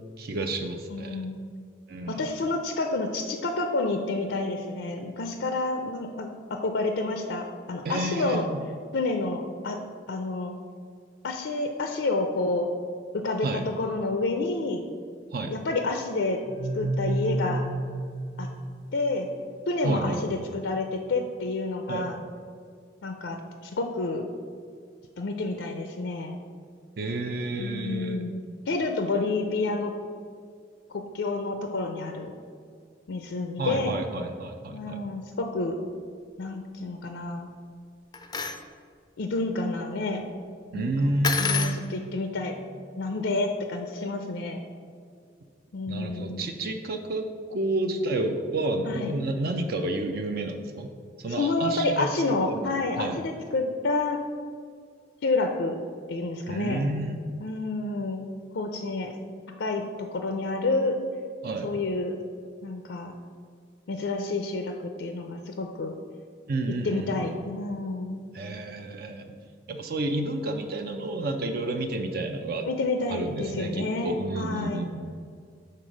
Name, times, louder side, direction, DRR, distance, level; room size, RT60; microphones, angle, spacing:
voice 1, 0.2-1.2 1.9-2.3 7.8-8.6 13.4-13.7 15.3-15.6 19.8-20.3 21.9-22.1 27.0-28.3 33.6-35.0 40.7-41.8 45.9-47.2 47.5-50.9 51.2-52.1 52.5-53.2 56.5-57.1 61.4-61.7 66.5-67.3 68.3-69.3 69.7-72.7 73.1-75.1, right 2 dB, 55° right, 5 dB, 0.5 m, -30 dB
voice 2, 0.9-1.4 2.1-8.4 8.9-9.8 10.1-10.6 11.2-12.7 13.1-14.8 15.5-16.4 16.7-17.7 18.4-18.5 18.9-19.3 19.7-22.2 23.0-23.4 23.6-24.2 25.2-26.4 27.6-29.9 30.9-32.3 33.1-33.9 34.7-35.8 36.4-37.5 39.2-40.2 40.7-42.6 43.0-44.6 45.7-46.5 48.9-49.1 51.3-54.2 55.2-55.8 56.1-56.9 57.4-58.3 58.5-59.1 59.6-61.0 61.6-62.1 62.6-63.1 63.9-65.9 66.8-68.2 72.7-74.8, left 3 dB, 80° left, 5 dB, 0.5 m, -29 dB
sound 1, 16.4-19.3, right 1 dB, 35° right, 1.3 m, -31 dB
sound 2, 38.1-38.6 41.2-41.8, left 5 dB, 20° left, 0.4 m, -27 dB
6.7 x 3.9 x 6.2 m, 2.1 s
head